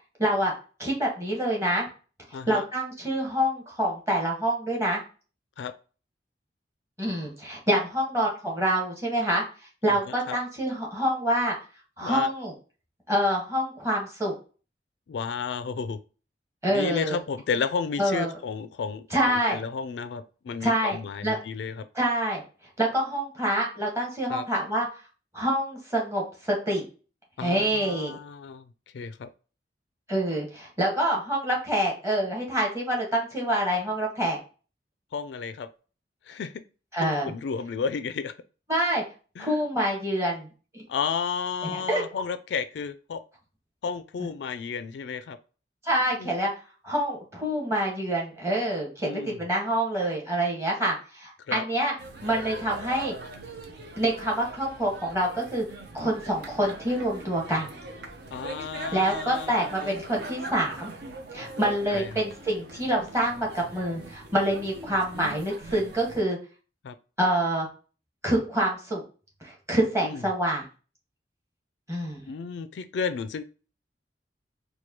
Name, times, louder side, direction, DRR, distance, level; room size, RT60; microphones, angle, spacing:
voice 1, 0.2-0.5 0.8-1.9 2.5-5.0 7.0-9.4 9.8-11.5 12.0-12.5 13.1-14.3 16.6-17.2 18.0-18.3 19.1-19.6 20.6-21.0 21.2-21.4 21.9-22.4 22.8-24.9 25.3-26.9 27.4-28.2 30.1-34.4 36.9-37.3 38.7-39.0 39.4-40.5 40.7-40.8 41.6-42.0 45.8-46.5 46.8-51.9 52.2-53.1 54.0-55.6 55.9-57.7 58.9-60.9 61.3-66.4 67.2-67.7 68.2-69.0 69.4-70.6 71.9-72.3, right 1 dB, 15° right, -2 dB, 1.4 m, -26 dB
voice 2, 2.3-2.6 5.6-5.7 9.9-10.4 12.0-12.3 15.1-16.0 16.7-21.9 24.3-24.4 27.4-28.6 28.9-29.3 35.1-35.7 36.3-36.5 37.0-38.3 39.4-39.6 40.9-43.2 43.8-45.4 46.1-46.3 49.0-49.4 51.5-51.6 58.3-59.5 59.8-59.9 61.7-62.2 66.8-67.0 70.0-70.2 72.3-73.5, left 6 dB, 75° left, 12 dB, 0.3 m, -32 dB
sound 1, 52.0-66.2, right 2 dB, 65° right, 0.7 m, -41 dB
4.5 x 2.2 x 2.8 m, 0.36 s
head